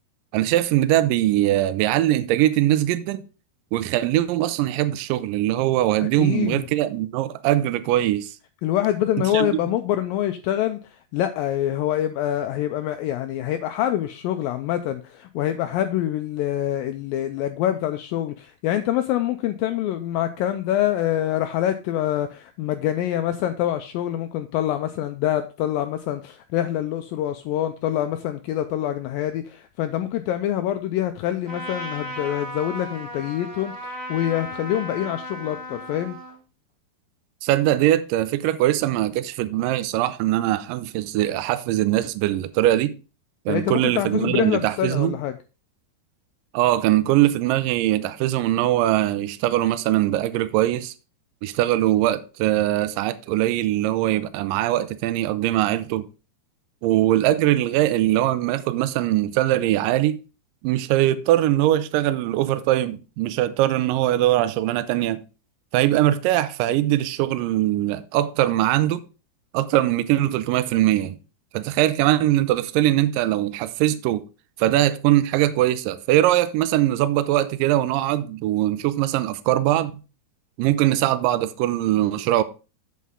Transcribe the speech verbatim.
انا شايف ان ده بي... بيعلي انتاجيه الناس جدا، ويخليهم اصلا يحبوا الشغل اللي هو، ويديهم غير اكيد. كده ان هو اجر كويس. الواحد بدل ما انت هو شايف يبقى مجبر ان هو يشتغل، لا، هو هيبقى هيبقى ما- يعني هيبقى حابب الشغل عامة، وهيبقى حابب ال ال الاجواء بتاعت الشغل. يعني انت مثلا ممكن تعمل مع الكلام ده آه، رحلات تبقى مجانية مثلا تبع الشغل. ممكن تطلع مثلا دهب، تطلع مثلا رحلة للأقصر وأسوان، تطلع مثلا كده، تطلع جناحية. فانت ممكن تعملها برضو، دي هتخلي مثلا هت- هتزود لك من انتاجيتهم، وهتخليهم باقيين على الشغل اكتر، فاهم؟ تصدق ديت فكره كويسه، ما كانتش في دماغي صراحه ان انا احفز احفز الناس بالطريقه دي. يعني كان انت كل ممكن اللي في تحفزه دماغي برحلة ان في السنة ولا تحفيزهم. حاجة. اه، كان كل اللي في دماغي تحفيزهم ان هو يشتغلوا مثلا باجر كويس، يشتغلوا وقت آه، ساعات قليل، اللي هو يبقى معاه وقت تاني يقضيه مع عيلته. والاجر الغائي اللي هو لما ياخد مثلا سالري عالي، مش هيضطر ان هو يشتغل اوفر تايم، مش هيضطر ان هو يدور على شغلانه تانية. فهيبقى مرتاح، فهيدي للشغل اكتر ما عنده، اكتر من مئتين و ثلاثمائة في المية. فتخيل كمان ان انت ضفت لي ان انت لو حفزته، فده هتكون حاجه كويسه. فايه رايك مثلا نظبط وقت كده ونقعد ونشوف مثلا افكار بعض، ممكن نساعد بعض في كل مشروع.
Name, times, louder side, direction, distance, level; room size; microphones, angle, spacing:
voice 1, 0.3-3.2 3.7-8.3 9.3-9.6 37.4-42.9 43.5-45.2 46.5-50.9 51.4-56.1 56.8-60.2 60.6-65.2 65.7-69.0 69.5-71.2 71.5-74.2 74.6-79.9 80.6-82.4, right 14 dB, 85° right, 1.9 m, -21 dB
voice 2, 6.2-6.6 8.6-36.2 43.5-45.3, left 12 dB, 85° left, 2.0 m, -25 dB
Trumpet, 31.4-36.4, equal, 15° right, 2.3 m, -35 dB
8.3 x 7.4 x 3.7 m
omnidirectional pair, 4.6 m